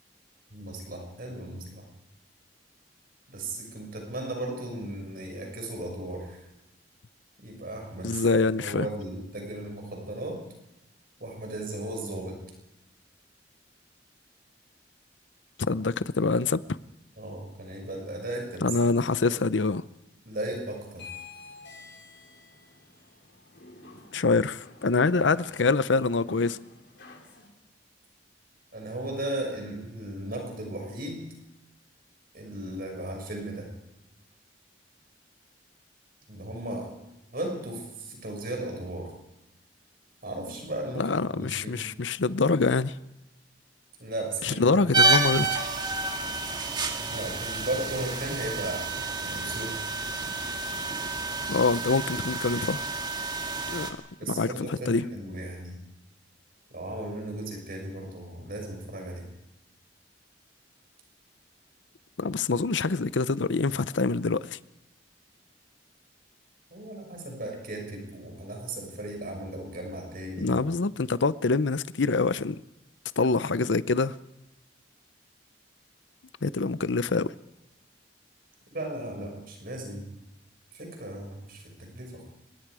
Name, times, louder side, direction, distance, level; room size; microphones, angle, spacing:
voice 1, 0.5-1.8 3.3-6.5 7.4-8.3 8.6-10.4 11.2-12.4 17.2-18.7 19.2-19.4 20.2-21.1 28.7-31.2 32.3-33.7 36.3-36.9 37.3-39.1 40.2-41.7 44.0-44.8 47.0-49.8 54.2-55.8 56.7-59.3 66.7-70.6 78.7-80.1 80.7-82.3, right 1 dB, 55° right, 6.2 m, -36 dB
voice 2, 8.0-8.9 15.6-16.6 18.6-19.8 24.1-26.6 41.0-42.9 44.4-45.5 51.5-52.8 53.7-54.0 54.3-55.0 62.2-64.6 70.4-72.6 73.2-74.1 76.4-77.3, left 3 dB, 85° left, 0.7 m, -25 dB
sound 1, 20.9-27.5, left 4 dB, 70° left, 4.2 m, -50 dB
sound 2, 44.9-53.9, right 3 dB, 25° right, 2.2 m, -29 dB
sound 3, 46.1-51.7, left 1 dB, 45° left, 1.7 m, -49 dB
25.0 x 22.5 x 4.9 m
head